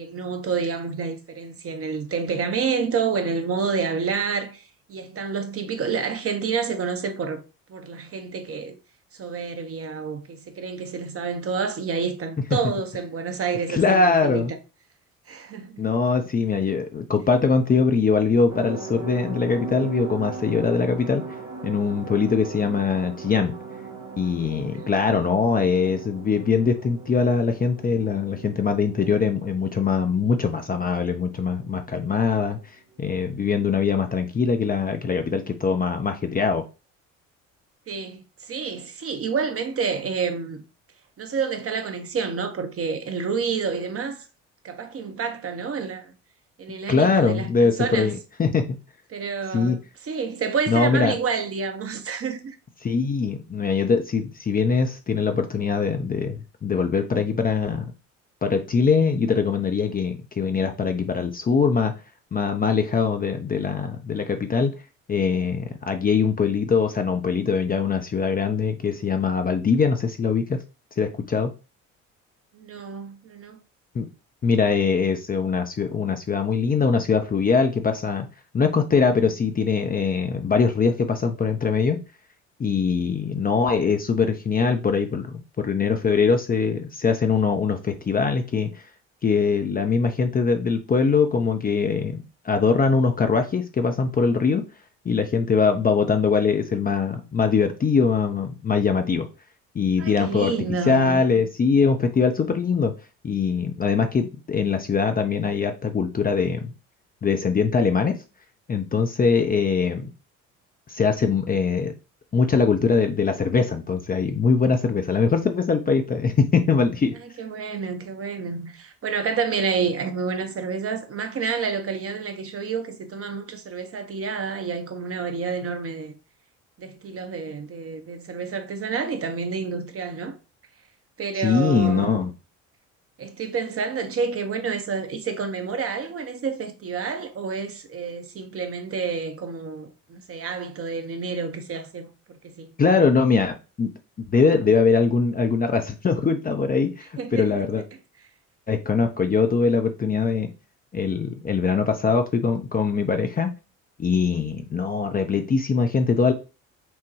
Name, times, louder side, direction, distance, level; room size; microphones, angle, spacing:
voice 1, 0.0-4.6 4.9-7.4 7.7-8.7 9.2-14.6 15.3-15.8 37.9-40.6 41.2-44.2 44.6-46.1 46.6-48.1 49.1-52.6 72.5-73.6 100.0-101.2 117.4-126.2 126.8-130.3 131.2-132.2 133.2-142.7 147.2-147.5, right 5 dB, 35° right, 0.8 m, -29 dB
voice 2, 13.7-14.5 15.8-21.2 21.6-23.5 24.2-32.6 33.0-36.6 46.9-48.8 49.5-49.8 50.7-51.1 52.8-57.9 58.4-61.9 62.3-64.7 65.1-70.6 71.0-71.5 73.9-74.1 74.4-78.3 78.5-82.0 82.6-88.8 89.2-94.6 95.1-99.3 99.7-100.5 100.9-102.9 103.2-106.7 107.2-108.1 108.7-110.1 110.9-111.9 112.3-117.2 131.4-132.3 142.8-143.9 144.3-147.8 148.7-150.5 150.9-153.5 154.0-156.3, left 5 dB, 20° left, 0.5 m, -22 dB
sound 1, 18.5-32.6 32.9-33.0 33.3-33.4, right 4 dB, 85° right, 1.6 m, -38 dB
6.0 x 2.2 x 3.1 m
hypercardioid pair, 55°, 40 cm